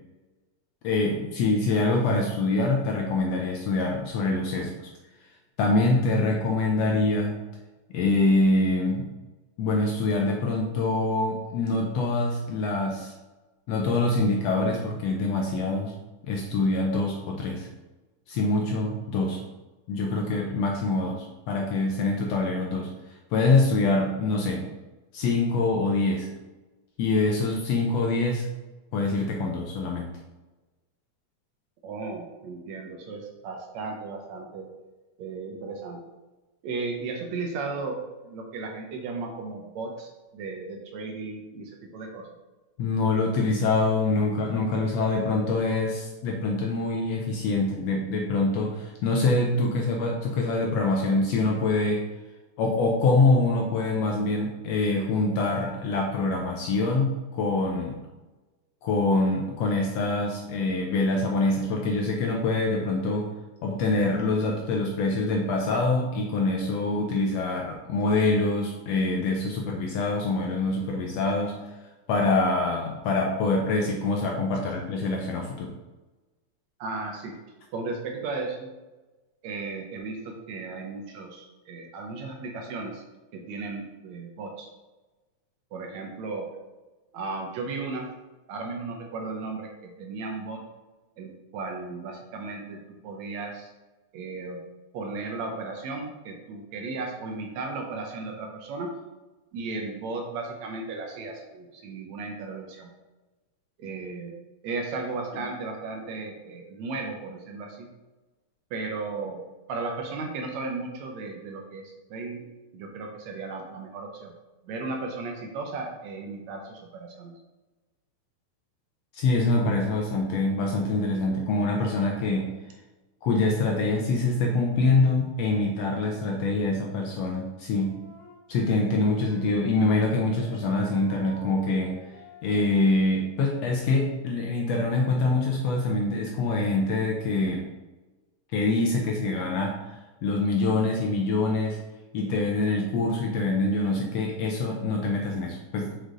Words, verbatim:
Eh, si, si hay algo para estudiar, te recomendaría estudiar sobre los sesgos. También te recomendaría, eh, bueno, estudiar de pronto no todas las, no todos los indicadores porque hay demasiados. Estudia dos o tres. Si mucho, dos. Yo creo que máximo dos, para que estén en tu tablero dos. Puedes estudiar, no sé, cinco o diez. Y de esos cinco o diez, puedes irte con dos solamente. Oh, entiendo, eso es bastante, bastante eh, interesante. Eh, ¿y has utilizado lo que la gente llama como bots de, de trading y ese tipo de cosas? No lo he utilizado, nunca, nunca lo he usado. De pronto es, de pronto es muy eficiente. De, de pronto, no sé, tú que sepas, tú que sabes de programación, si uno puede, o, o cómo uno puede más bien eh, juntar la programación con, con, con estas eh, velas japonesas, porque yo sé que uno puede de pronto obtener los datos de los precios del pasado y con eso utilizar modelos eh, de estos supervisados o modelos no supervisados para, para poder predecir cómo se va a comportar el precio de la acción a futuro. Ah, sí. Con respecto a eso, eh, he visto que hay muchos, eh, hay muchas aplicaciones que tienen eh, bots. Por ejemplo, ah, yo vi una, ahora mismo no recuerdo el nombre, que tenía un bot, el cual básicamente tú podías eh, poner la operación que tú querías o imitar la operación de otra persona y el bot básicamente la hacía sin, sin ninguna intervención. Eh, es algo bastante, bastante eh, nuevo, por decirlo así, pero para las personas que no saben mucho de, de lo que es trading, yo creo que sería la, la mejor opción. Ver una persona exitosa e imitar sus operaciones. Sí, eso me parece bastante, bastante interesante, como una persona que cuya estrategia sí se esté cumpliendo e imitar la estrategia de esa persona. Sí, sí, tiene, tiene mucho sentido. Y me imagino que muchas personas en internet como que, eh, pues es que en internet uno encuentra muchas cosas también, es como de gente que, que dice que se gana los millones y millones y te venden el curso y te venden yo no sé qué, eso no te metas en eso. Pues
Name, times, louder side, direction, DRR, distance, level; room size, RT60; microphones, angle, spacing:
voice 1, 0.8-4.7 5.6-7.3 7.9-9.1 9.6-13.1 13.7-15.9 16.2-17.7 18.3-19.4 19.9-22.9 23.3-24.6 25.1-26.3 27.0-28.4 28.9-30.1 42.8-52.1 52.6-58.0 58.8-63.3 63.6-71.6 72.1-75.7 105.3-105.5 119.1-122.5 123.2-128.0 128.5-131.9 132.4-137.6 138.5-141.8 142.1-146.0, left 2 dB, 75° left, 0 dB, 1.6 m, -25 dB
voice 2, 31.8-34.7 35.2-36.0 36.6-42.3 76.8-77.4 77.7-78.7 79.4-83.0 83.3-84.7 85.7-86.5 87.1-88.2 88.5-90.6 91.2-93.7 94.1-94.6 94.9-99.0 99.5-102.9 103.8-104.3 104.6-107.9 108.7-114.3 114.6-117.3, right 3 dB, 70° right, 2 dB, 1.9 m, -35 dB
Wind instrument woodwind instrument, 127.5-130.1 130.4-133.1, right 1 dB, 20° left, 2.2 m, -49 dB
6.4 x 5.0 x 3.8 m, 1.1 s
omnidirectional pair, 3.5 m